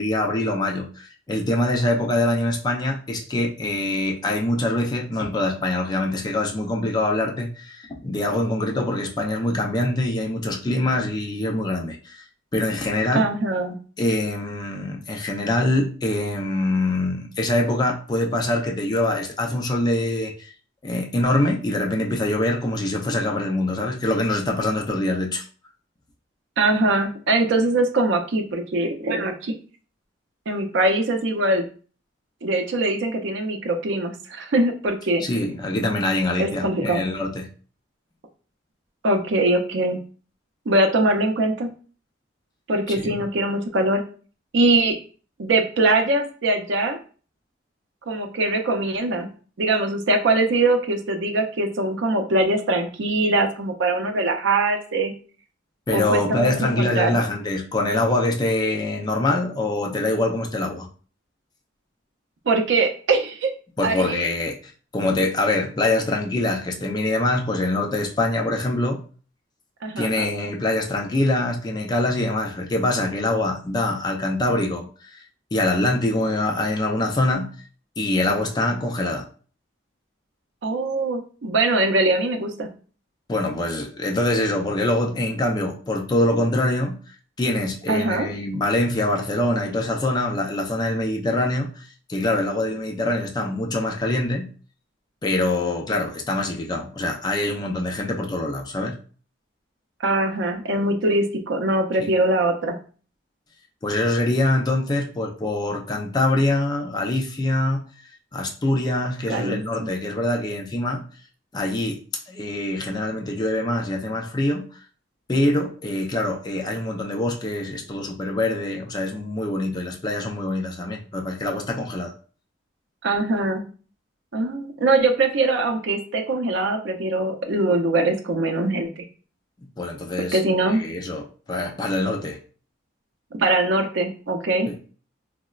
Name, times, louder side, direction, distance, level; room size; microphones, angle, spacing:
voice 1, 0.0-12.2 12.5-13.3 14.0-20.3 20.8-25.5 35.2-37.5 43.0-43.2 55.9-60.9 63.8-69.0 70.0-75.2 75.5-77.5 78.0-79.3 83.3-87.0 87.4-91.8 92.1-94.5 95.2-99.0 103.8-107.9 108.3-111.0 111.5-114.7 115.3-122.1 129.8-130.4 130.7-132.4 134.7-134.8, left 1 dB, 20° left, 0.4 m, -24 dB
voice 2, 13.1-13.8 26.6-29.5 30.5-31.6 32.4-35.2 36.4-37.0 39.0-40.0 40.7-41.7 42.7-44.0 44.5-45.0 45.4-47.0 48.1-49.3 49.6-55.1 55.9-57.2 62.5-63.5 63.8-64.3 69.8-70.3 80.6-82.7 87.9-88.3 100.0-102.8 109.3-109.9 123.0-123.6 124.3-129.0 130.3-130.8 133.4-134.7, right 2 dB, 70° right, 0.5 m, -22 dB
3.9 x 2.0 x 2.3 m
head